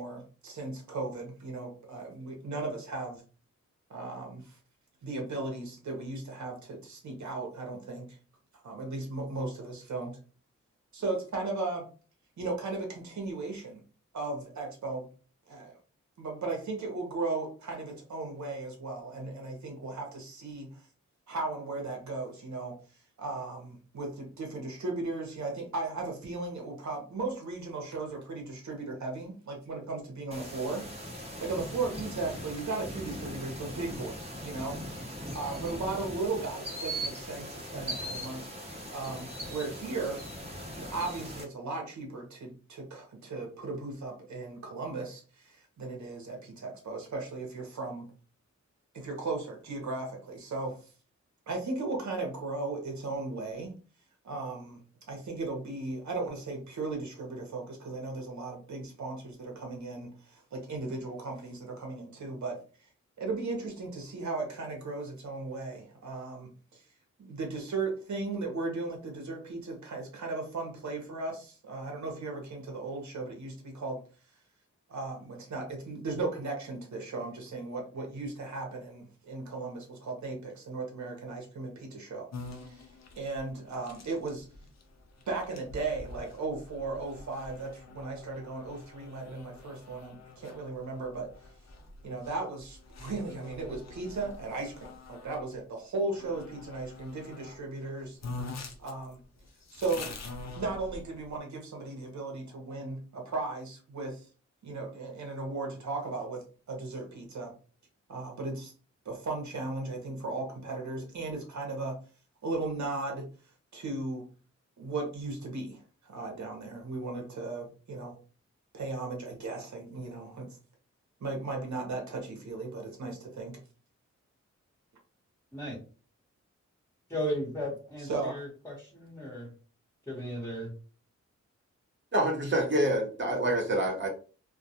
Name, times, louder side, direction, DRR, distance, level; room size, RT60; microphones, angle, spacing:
voice 1, 0.0-3.2 3.9-4.6 5.0-8.2 8.6-10.2 10.9-11.8 12.4-13.8 14.1-15.1 15.5-15.8 16.2-20.8 21.3-22.7 23.2-30.9 31.4-38.5 38.9-40.2 40.8-48.1 48.9-50.8 51.5-53.7 54.2-54.8 55.1-62.6 63.2-66.8 67.2-74.0 74.9-82.3 82.7-82.8 83.2-84.5 85.3-91.3 92.0-98.2 98.8-99.2 99.7-100.1 100.6-104.3 104.6-107.5 108.1-108.7 109.0-112.0 112.4-113.3 113.7-114.3 114.8-118.1 118.7-120.6 121.2-123.6 128.1-128.4, right 3 dB, 70° right, 1 dB, 0.8 m, -36 dB
sound 1, 30.3-41.4, equal, 20° right, 1.0 m, -40 dB
sound 2, 82.3-95.5 96.1-97.6 97.9-98.0 98.2-101.3, left 3 dB, 65° left, 0.6 m, -46 dB
voice 2, 127.1-129.5 130.1-130.7, equal, 10° left, -7 dB, 1.1 m, -35 dB
voice 3, 132.1-134.1, right 1 dB, 40° right, 1 dB, 0.8 m, -27 dB
2.2 x 2.2 x 2.8 m, 0.37 s
wide cardioid pair, 75°, 29 cm